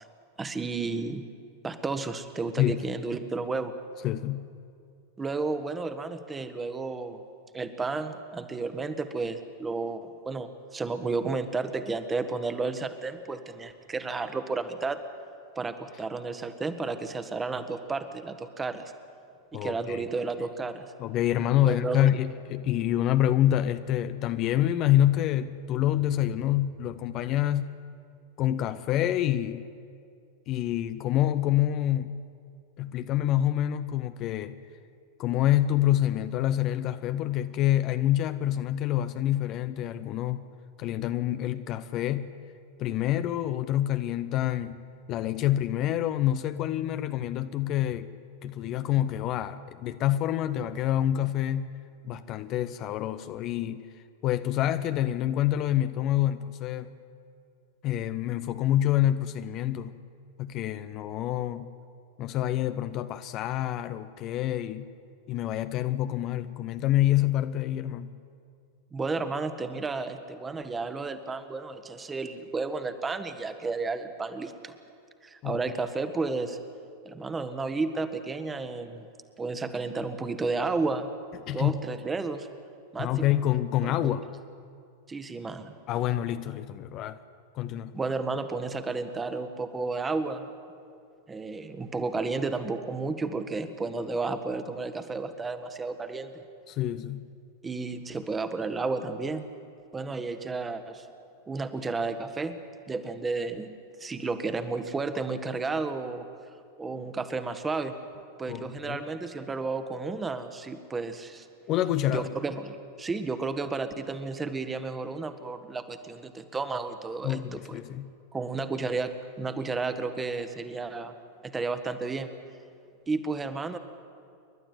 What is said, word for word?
así pastosos. ¿Te gusta que Sí, queden duritos los huevos? sí, sí. Luego, bueno, hermano, este, luego el pan, anteriormente, pues, lo, bueno, se me olvidó comentarte que antes de ponerlo en el sartén, pues tenías que rajarlo por la mitad para acostarlo en el sartén para que se asaran las dos partes, las dos caras, y que era Ok. durito de las dos caras. Ok, hermano, Pues ven acá luego, y, y una pregunta, este, también me imagino que tú los desayunos lo acompañas con café y, y cómo, cómo, explícame más o menos como que cómo es tu procedimiento al hacer el café, porque es que hay muchas personas que lo hacen diferente, algunos calientan un- el café primero, otros calientan la leche primero, no sé cuál me recomiendas tú que, que tú digas como que, va, de esta forma te va a quedar un café bastante sabroso y pues tú sabes que teniendo en cuenta lo de mi estómago, entonces eh, me enfoco mucho en el procedimiento, para que no, no se vaya de pronto a pasar o qué, y, y me vaya a caer un poco mal. Coméntame ahí esa parte ahí, hermano. bueno, hermano, este, mira, este, bueno, ya lo del pan, bueno, echas el huevo en el pan y ya quedaría el pan listo. Ok, Ahora el café, pues, hermano, en una ollita pequeña, eh, puedes a calentar un poquito de agua, dos, tres dedos, ah, ok, máximo. con, con agua. Sí, sí, mano. Ah, bueno, listo, listo, mi bro. Ah, continúa. Bueno, hermano, pones a calentar un poco de agua, eh, un poco caliente, tampoco mucho, porque después no te vas a poder tomar el café, va a estar demasiado caliente. Sí, sí. Y se puede evaporar el agua también. Bueno, ahí echas una cucharada de café, depende de si lo quieres muy fuerte, muy cargado o un café más suave. Pues yo Ok. generalmente siempre lo hago con una, sí, pues Una yo cucharada. creo que sí, yo creo que para ti también serviría mejor una por la cuestión de tu estómago y todo Ok, esto, sí, pues sí. con una cucharada, una cucharada creo que sería, estaría bastante bien. Y pues hermano,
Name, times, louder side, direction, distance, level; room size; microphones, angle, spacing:
voice 1, 0.4-1.2 1.6-3.7 5.2-7.2 7.5-15.0 15.5-18.9 19.5-20.9 21.6-22.1 68.9-74.7 75.2-76.6 77.0-79.1 79.4-81.1 81.5-82.5 82.9-83.3 83.8-84.1 85.1-85.7 87.9-90.5 91.3-96.3 97.6-99.5 99.9-101.1 101.5-102.5 102.9-103.7 104.0-106.2 106.8-107.9 108.4-111.5 112.1-117.8 118.3-119.1 119.4-121.1 121.4-122.3 123.1-123.8, right 3 dB, 15° right, 1.5 m, -32 dB
voice 2, 4.0-4.5 19.5-20.1 21.0-27.7 28.4-29.7 30.5-32.2 32.8-34.6 35.2-40.4 40.8-42.3 42.8-44.8 45.1-48.1 48.4-51.7 52.0-53.8 54.2-56.9 57.8-60.0 60.4-61.7 62.2-64.9 65.3-68.1 75.4-75.6 81.5-81.8 83.0-84.3 85.9-87.2 87.5-87.9 96.7-97.3 108.5-109.0 111.7-112.3 117.2-118.1, left 12 dB, 35° left, 0.7 m, -27 dB
29.0 x 12.0 x 9.6 m
figure-of-eight pair, 90°, 0 cm